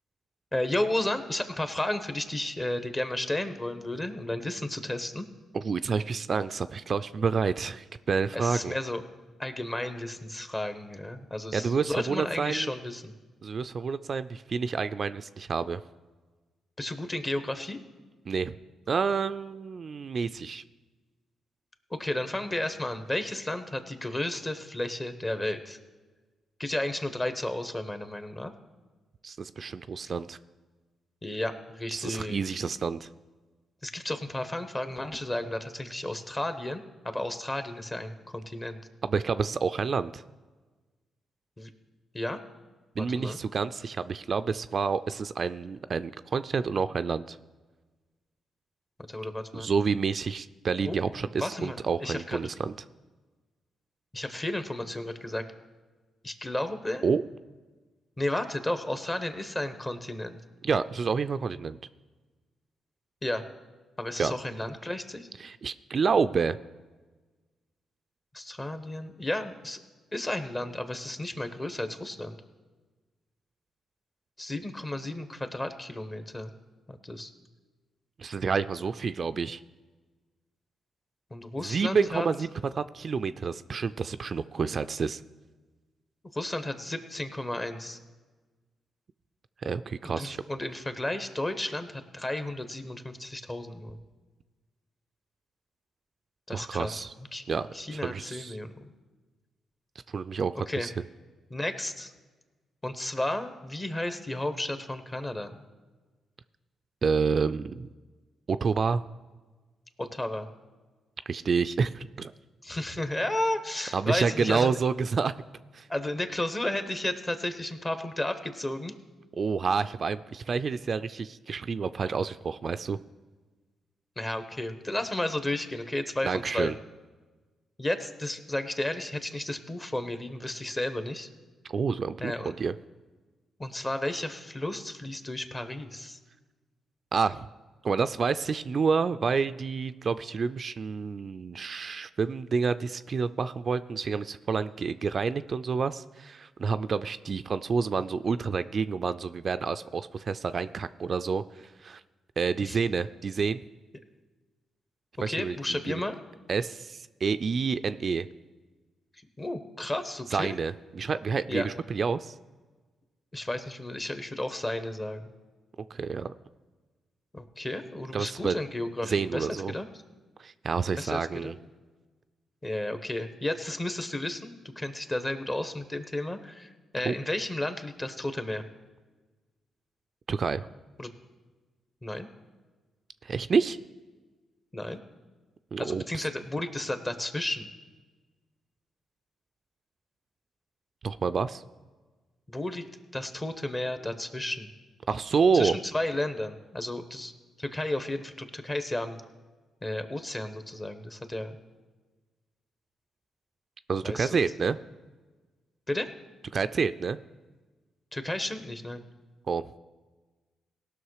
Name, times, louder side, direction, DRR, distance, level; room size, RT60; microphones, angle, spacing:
voice 1, 0.5-5.2 8.3-9.0 9.4-13.1 16.8-17.8 21.9-25.8 26.6-28.5 31.2-32.4 33.8-38.8 41.6-41.7 42.1-42.4 43.0-43.4 49.1-49.7 50.8-51.0 51.4-52.4 54.1-55.4 56.2-57.1 58.2-60.4 63.2-63.4 64.0-65.3 68.3-69.8 70.1-72.4 74.4-76.5 76.9-77.3 81.3-82.3 86.3-88.0 90.0-94.0 96.5-97.0 97.3-97.4 97.7-98.9 100.7-100.9 101.5-102.1 102.8-105.5 110.0-110.5 112.6-114.8 115.9-118.9 124.2-126.7 127.8-131.3 132.2-132.5 133.6-136.2 152.6-152.8 155.3-156.1 159.4-160.5 161.5-161.7 163.3-165.3 167.3-169.9 170.9-171.5 172.6-178.6 181.0-181.1 182.0-182.3 184.7-185.0 185.8-187.7 192.5-192.8 193.1-194.7 195.5-197.3 197.6-199.2 199.8-201.6 204.0-204.4 205.9-206.1 208.1-209.0, left 1 dB, 25° left, 9 dB, 1.2 m, -33 dB
voice 2, 5.5-8.7 11.5-12.7 13.4-15.8 18.3-18.6 18.9-20.6 29.2-30.4 31.9-33.1 39.0-40.2 43.0-47.4 49.5-52.7 57.0-57.2 60.6-61.8 64.2-64.4 65.4-66.6 78.2-79.6 81.6-85.2 89.6-90.4 96.5-97.1 97.5-98.6 100.1-100.9 107.0-107.9 108.5-109.0 111.3-112.3 113.9-115.3 115.7-115.9 119.4-123.0 126.2-126.8 131.7-132.7 137.1-137.5 137.8-152.0 152.4-153.6 155.2-156.0 156.5-158.3 160.3-162.3 165.9-166.3 168.1-168.6 169.0-169.7 170.4-171.5 177.0-177.1 180.3-180.7 183.2-183.8 185.7-186.3 191.0-191.6 195.1-195.7 203.9-204.8 206.5-207.2 209.5-209.6, right 5 dB, 50° right, 12 dB, 0.4 m, -29 dB
17.0 x 6.1 x 4.8 m, 1.3 s
supercardioid pair, 60°, 0 cm